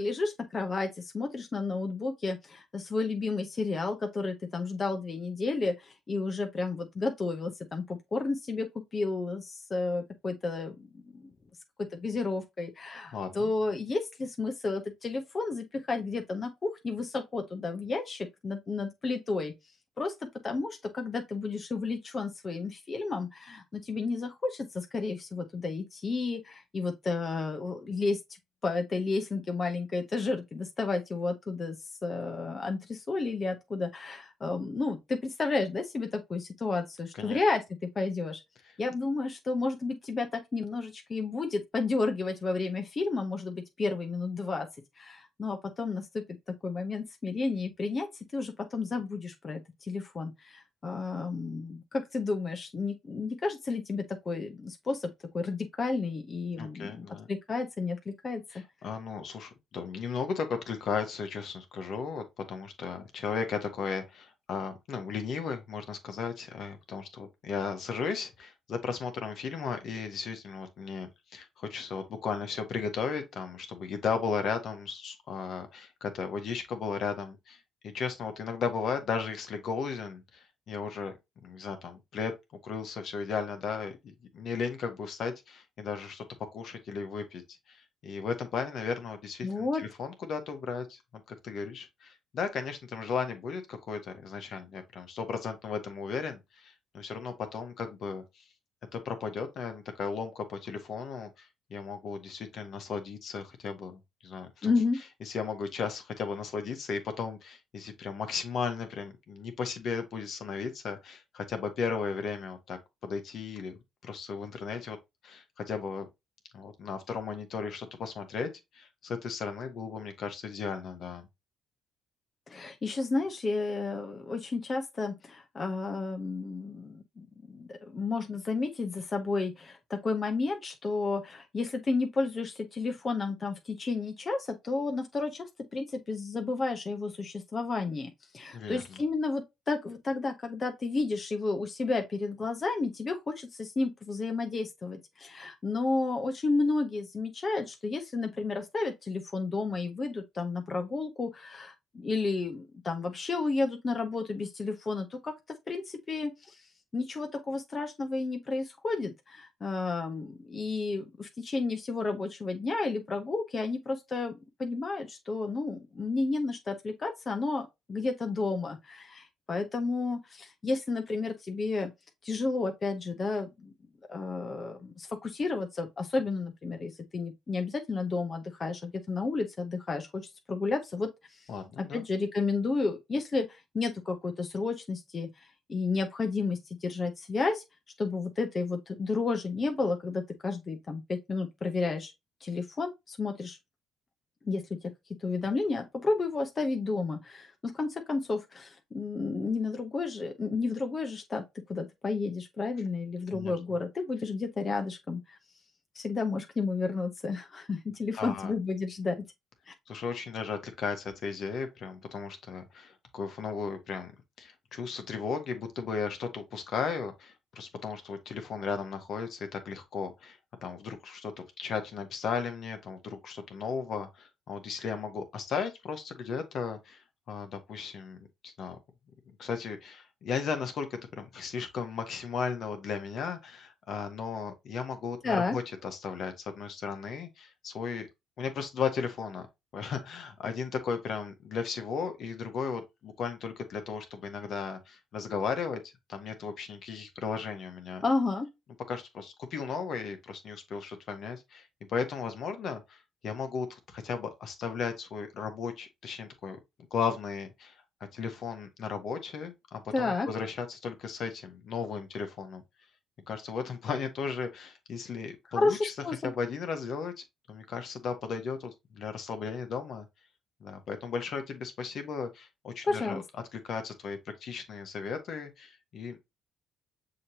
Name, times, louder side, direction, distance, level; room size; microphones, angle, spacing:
voice 1, 0.0-11.3 11.9-19.5 20.0-28.2 28.6-38.4 38.8-44.7 45.0-46.2 46.6-58.6 89.4-89.8 104.6-105.0 122.5-135.5 135.7-155.3 155.7-164.3 164.6-171.9 172.2-173.7 174.1-181.5 181.8-187.6 188.0-192.1 192.4-193.6 194.4-194.9 195.2-201.4 201.7-205.4 205.9-209.2 209.7-209.8 235.2-235.6 248.0-248.5 259.9-260.3 265.5-266.3 272.8-273.2, left 3 dB, 35° left, 0.7 m, -32 dB
voice 2, 13.1-13.5 37.2-37.4 56.6-57.3 58.8-77.6 77.8-81.1 81.4-82.3 82.6-86.2 86.5-87.4 87.7-91.0 91.3-98.4 98.9-104.7 105.3-113.8 114.0-115.0 115.2-116.1 116.5-121.3 138.5-139.0 181.5-182.0 203.3-203.5 208.1-208.5 209.9-214.1 214.4-228.8 229.4-238.1 238.4-239.5 239.7-245.8 246.1-248.0 248.9-256.6 256.9-257.7 258.1-262.6 263.3-265.9 266.2-267.1 267.5-270.1 270.6-273.2 273.6-276.2, left 5 dB, 60° left, 1.1 m, -35 dB
6.3 x 2.9 x 2.8 m
cardioid pair, 90°, 0 cm